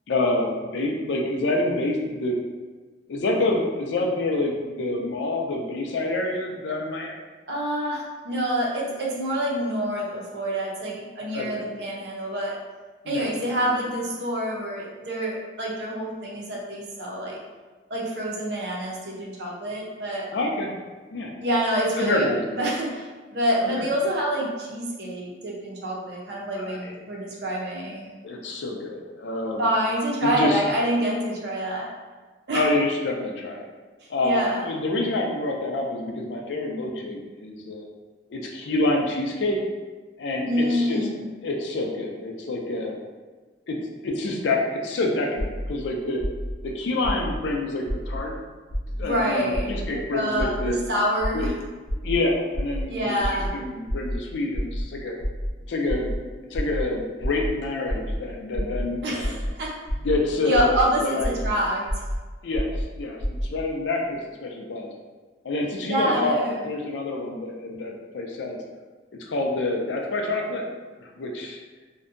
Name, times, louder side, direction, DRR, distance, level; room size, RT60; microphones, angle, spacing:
voice 1, 0.1-2.4 3.1-7.1 11.3-11.8 13.0-13.6 20.3-20.7 21.1-21.3 22.0-22.4 26.6-26.9 28.2-29.6 30.2-30.6 32.5-33.7 34.1-37.9 38.3-39.7 40.2-41.1 41.4-43.0 43.7-43.8 44.0-46.2 46.6-48.3 49.0-50.8 51.3-51.5 52.0-55.1 55.7-59.3 60.0-61.6 62.4-64.9 65.4-68.6 69.2-70.7 71.2-71.6, left 2 dB, 85° left, 1 dB, 0.4 m, -27 dB
voice 2, 7.5-12.6 13.1-17.4 17.9-20.3 21.4-28.1 29.6-31.9 32.5-32.6 34.2-34.6 40.4-41.3 49.0-49.7 50.1-51.5 52.9-53.5 59.0-59.7 60.4-61.9 65.8-66.6, equal, 65° right, -4 dB, 0.6 m, -27 dB
sound 1, 45.4-45.7 46.2-46.5 47.0-47.4 47.9-48.2 48.7-49.0 49.5-49.9 50.4-50.7 51.2-51.5 51.9-52.2 52.5-52.8 53.2-53.5 53.9-54.2 54.5-54.8 55.2-55.5 55.9-56.2 56.5-56.8 57.2-57.5 57.9-58.2 58.5-58.8 59.2-59.5 59.9-60.2 60.5-60.8 61.2-61.5 61.9-62.2 62.5-62.8 63.2-63.4, equal, 30° left, 0.6 m, -27 dB
2.6 x 2.2 x 2.5 m, 1.3 s
head